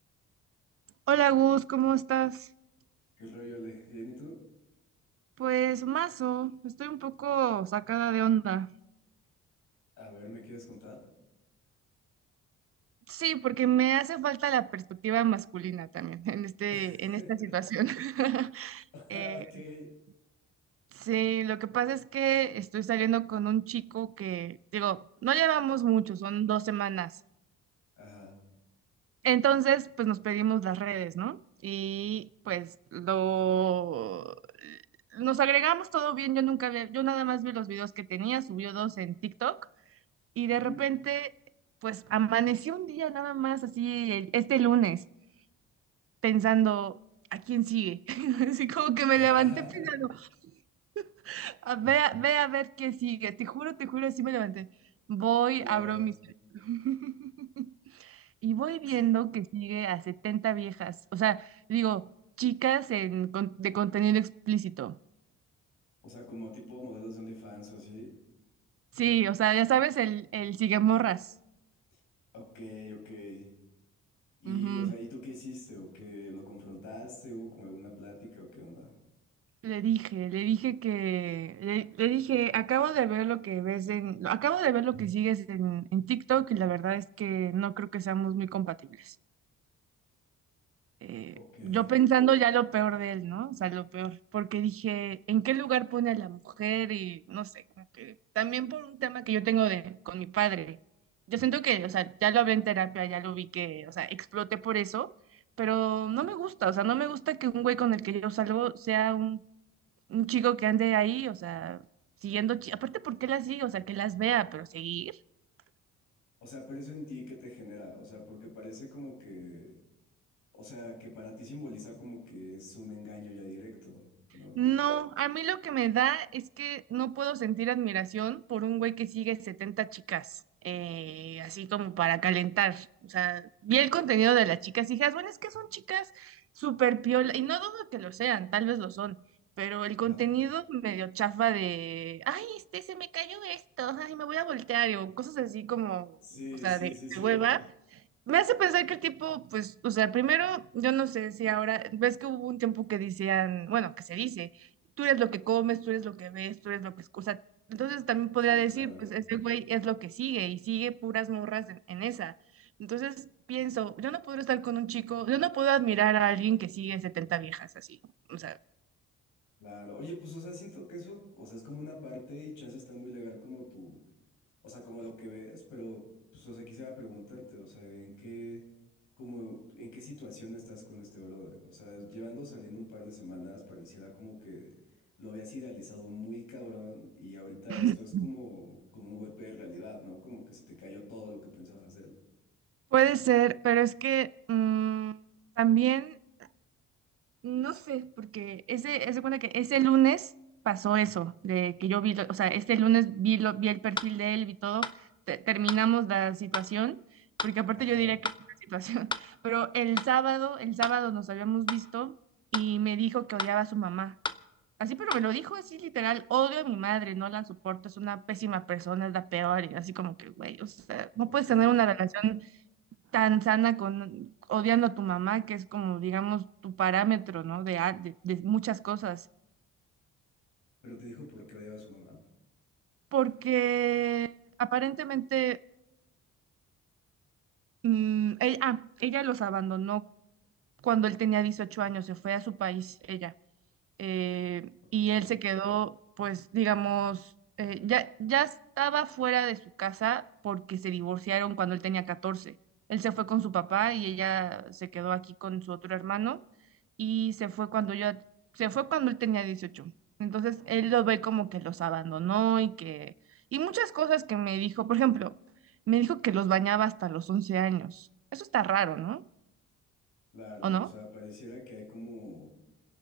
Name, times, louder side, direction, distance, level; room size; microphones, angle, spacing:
voice 1, 1.1-2.5 5.4-8.7 13.1-18.8 19.1-19.4 20.9-27.1 29.2-34.4 34.6-34.8 35.1-39.7 40.4-41.3 41.8-45.0 46.2-47.0 47.3-50.1 51.0-54.7 55.1-56.1 56.5-62.1 62.4-65.0 69.0-71.3 74.5-74.9 79.6-89.1 91.0-91.3 91.6-100.8 101.3-105.1 105.6-109.4 110.1-111.8 112.2-115.2 124.6-130.4 130.6-139.2 139.6-146.2 146.6-147.6 147.9-148.0 148.3-154.7 155.0-157.4 157.7-162.3 162.8-168.0 168.3-168.6 187.7-188.3 192.9-195.2 195.6-196.2 197.4-200.3 200.6-204.9 205.3-207.0 207.4-208.3 208.7-212.2 212.5-214.2 214.8-222.5 223.1-229.2 233.1-235.6 237.8-240.1 240.8-243.3 244.0-247.3 247.6-252.5 252.9-256.4 257.0-258.2 258.6-259.9 260.2-263.1 263.5-265.3 265.9-268.1 268.3-269.2 270.6-270.9, right 11 dB, 50° right, 0.4 m, -29 dB
voice 2, 3.2-4.4 10.0-11.1 16.7-17.5 18.9-19.9 28.0-28.4 40.6-40.8 49.1-49.9 55.6-56.1 58.9-59.1 66.0-68.1 71.9-72.0 72.3-73.5 74.4-79.0 91.3-91.9 116.4-119.8 120.5-124.6 140.0-140.3 146.2-147.5 158.5-159.1 169.6-174.0 174.6-176.0 176.3-178.6 179.2-184.7 185.2-192.1 207.8-208.2 221.2-221.7 230.8-232.2 244.9-245.2 270.3-272.5, left 1 dB, 80° left, 5.6 m, -44 dB
sound 1, 204.0-204.1 204.8-205.0 205.7-205.8 206.5-206.7 207.4-207.6 208.2-208.4 209.1-209.3 210.0-210.1 210.8-211.0 211.7-211.8 212.5-212.7 213.4-213.6 214.2-214.4 215.1-215.3, left 3 dB, 15° left, 0.7 m, -33 dB
29.5 x 10.5 x 4.0 m
cardioid pair, 90°, 30 cm